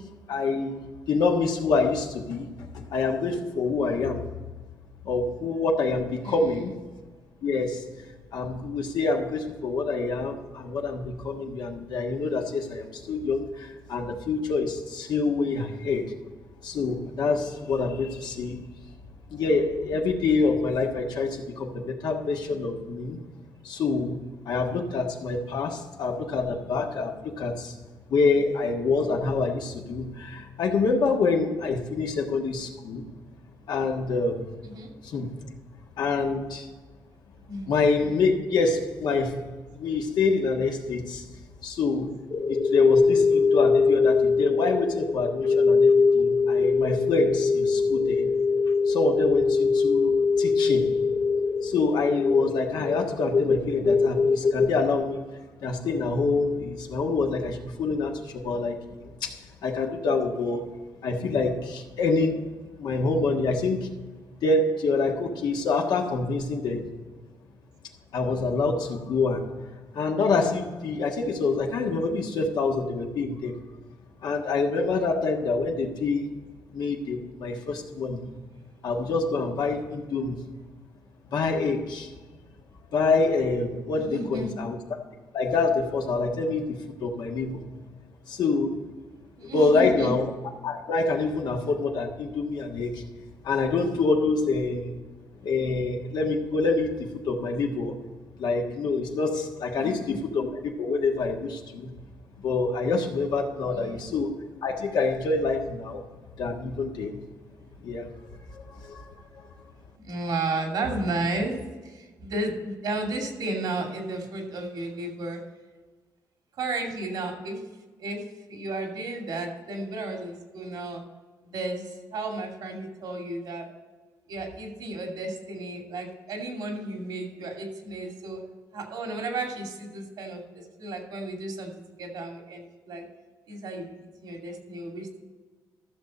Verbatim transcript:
I did not miss who I used to be. I am grateful for who I am or who, what I am becoming. Yes, um, we will say I'm grateful for what I am and what I'm becoming, and I know that yes, I am still young, and the future is still way ahead. So that's what I'm going to say. Yeah, every day of my life, I try to become a better version of me. So I have looked at my past, I've looked at the back, I've looked at where I was and how I used to do. I remember when I finished secondary school, and um, hmm, and my mate, yes, my we stayed in an estate, so it, there was this indoor and every other thing. Then while waiting for admission and everything, I my friends in school there, some of them went into teaching. So I was like, I had to go and tell my parents that, ah, please, can they allow me? They are staying at home. It's, my home was like, I should be following out to shop, but like, I can do that, but I feel like any my home money. I think then they were like, okay. So after convincing them, I was allowed to go, and and not as if the I think it was, I can't remember, maybe it's twelve thousand they were paying them. And I remember that time that when they pay me the, my first money, I would just go and buy indomie, buy egg, buy uh, what do they call it? I was like, that's the first. I was like, tell me the food of my neighbor. So, but right now, I, I can even afford more than indomie and egg, and I don't do all those. Uh, uh, let me go. Let me eat the food of my neighbor. Like no, it's not. Like I eat the food of my neighbor whenever I wish to. But I just remember now that it's so. I think I enjoy life now than even then. Yeah. Wow, that's nice. The, now this thing now in the fruit of your labor. Currently now, if if you are doing that, then when I was in school now, there's how my friend will tell you that you are eating your destiny. Like any money you make, you are eating it. So her own, whenever she sees this kind of, especially like when we do something together and we end, she's like, this is how you be eating your destiny, you're wasting.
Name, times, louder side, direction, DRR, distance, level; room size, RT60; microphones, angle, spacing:
voice 1, 0.3-0.8 1.1-4.3 5.0-6.8 7.4-7.9 8.3-16.1 16.6-18.6 19.3-23.2 23.6-24.2 24.4-27.7 28.1-33.1 33.7-34.5 35.0-35.4 36.0-36.7 37.7-41.2 41.6-42.2 42.5-48.3 48.8-50.9 51.6-55.2 55.6-58.8 59.0-63.9 64.4-66.9 68.1-69.5 69.9-73.6 74.2-76.3 76.7-78.3 78.8-80.4 81.3-82.1 82.9-84.8 85.3-87.6 88.3-88.8 89.4-90.2 90.6-93.0 93.4-95.0 95.4-98.0 98.4-101.9 102.4-104.3 104.6-106.0 106.4-107.2 107.8-108.1 108.5-109.2, left 3 dB, 80° left, 2 dB, 1.5 m, -26 dB
voice 2, 6.2-6.6 34.6-34.9 37.5-37.7 83.9-84.5 89.4-90.1 99.7-100.2 103.7-104.2 110.0-115.4 116.6-117.6 118.0-121.0 121.4-123.7 124.3-128.4 128.7-131.7 132.0-133.0 133.5-133.9 134.2-135.2, right 2 dB, 80° right, 2 dB, 2.4 m, -33 dB
sound 1, 42.3-54.7, left 4 dB, 50° left, 0.8 m, -22 dB
14.0 x 6.7 x 4.2 m, 1.3 s
cardioid pair, 95°, 7 cm